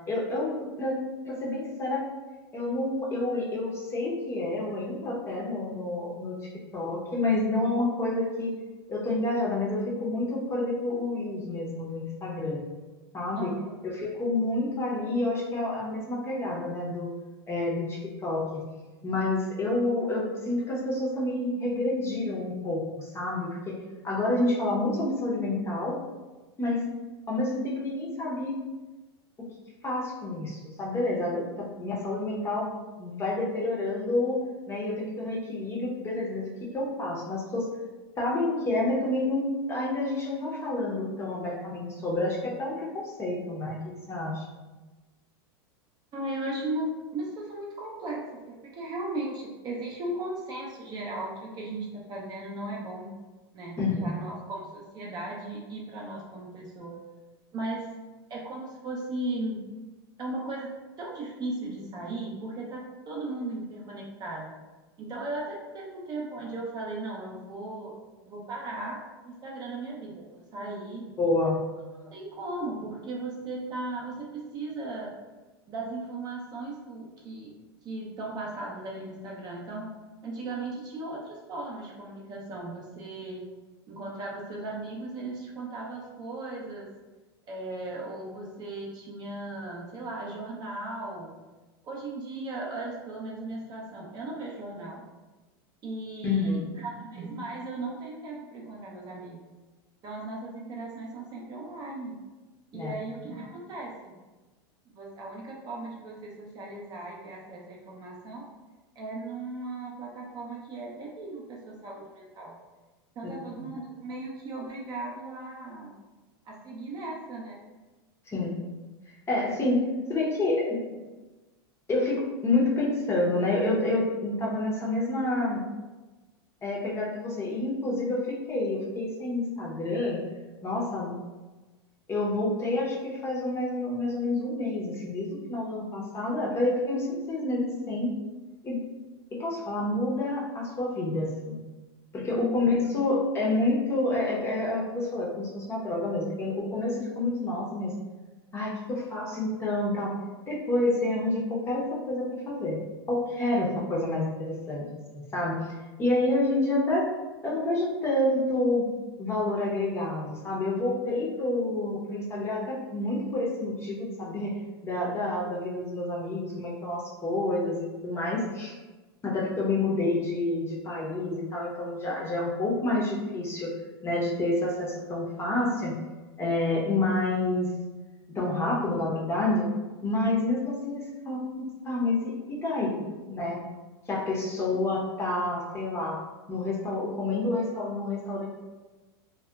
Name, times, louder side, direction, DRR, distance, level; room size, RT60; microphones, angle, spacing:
voice 1, 0.1-1.0 1.3-2.0 2.5-6.4 6.7-8.5 8.9-12.6 13.1-13.5 13.8-17.1 17.5-18.6 19.0-23.8 24.0-26.0 26.6-26.8 27.3-28.6 29.4-29.5 29.8-34.4 34.7-37.7 38.2-43.8 44.1-44.6 53.8-54.2 71.2-71.6 96.2-96.7 102.7-103.0 113.2-113.7 118.3-118.5 119.3-119.8 120.1-120.8 121.9-125.6 126.6-130.2 130.6-131.2 132.1-138.1 138.6-138.8 139.3-141.6 142.1-147.9 148.5-150.2 150.5-157.1 157.4-158.9 159.2-164.6 164.8-168.7 169.2-173.7 174.0-176.0 176.4-177.7 178.3-179.7 180.0-183.6 184.1-186.2 186.5-188.5, left 2 dB, 20° left, -4 dB, 0.6 m, -28 dB
voice 2, 13.4-13.7 46.1-53.1 53.5-57.0 57.5-57.9 58.3-59.6 60.2-64.5 65.0-67.9 68.2-70.2 70.5-71.0 72.1-75.1 75.7-77.5 77.8-79.9 80.2-83.5 83.9-86.9 87.5-91.4 91.8-95.0 95.8-99.5 100.0-102.1 102.7-104.2 104.9-108.5 109.0-112.6 113.2-116.0 116.5-117.6 142.3-143.1 184.7-184.8, right 2 dB, 30° right, -3 dB, 0.5 m, -37 dB
2.7 x 2.1 x 2.2 m, 1.2 s
hypercardioid pair, 120°, 14 cm